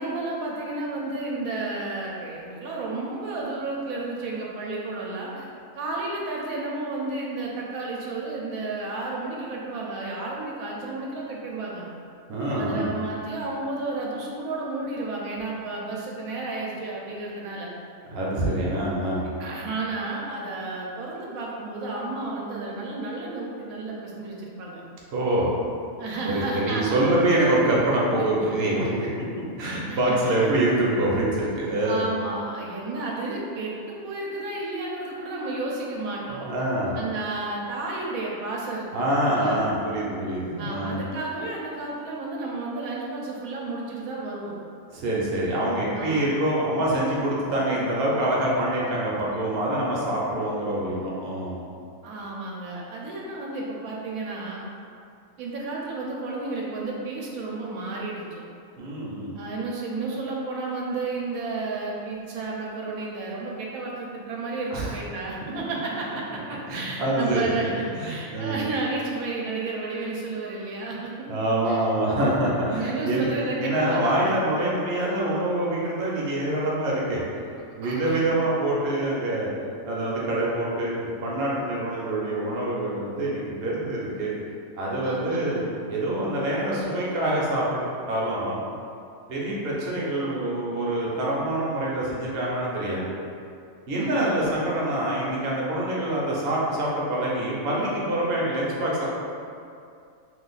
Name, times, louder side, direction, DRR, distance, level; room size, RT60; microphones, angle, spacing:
voice 1, 0.0-5.5 5.7-11.8 12.5-17.7 19.4-24.8 26.0-27.2 28.4-28.5 29.9-30.5 31.8-36.5 36.9-39.8 40.6-44.6 45.9-46.4 52.0-54.6 55.4-58.4 59.4-71.3 71.7-71.9 72.2-74.0 77.8-78.4 85.0-85.8 93.9-94.6, right 2 dB, 90° right, -3 dB, 1.0 m, -32 dB
voice 2, 12.3-12.9 18.1-19.3 25.1-25.6 26.2-32.0 36.5-36.9 38.9-41.0 44.9-51.6 58.8-59.3 64.7-64.9 66.5-67.5 67.9-68.5 71.3-73.3 73.6-77.2 77.8-79.5 79.8-84.3 84.7-85.6 85.9-88.6 89.3-93.1 93.9-99.1, right 1 dB, 55° right, -5 dB, 0.8 m, -25 dB
2.6 x 2.4 x 3.8 m, 2.4 s
omnidirectional pair, 1.4 m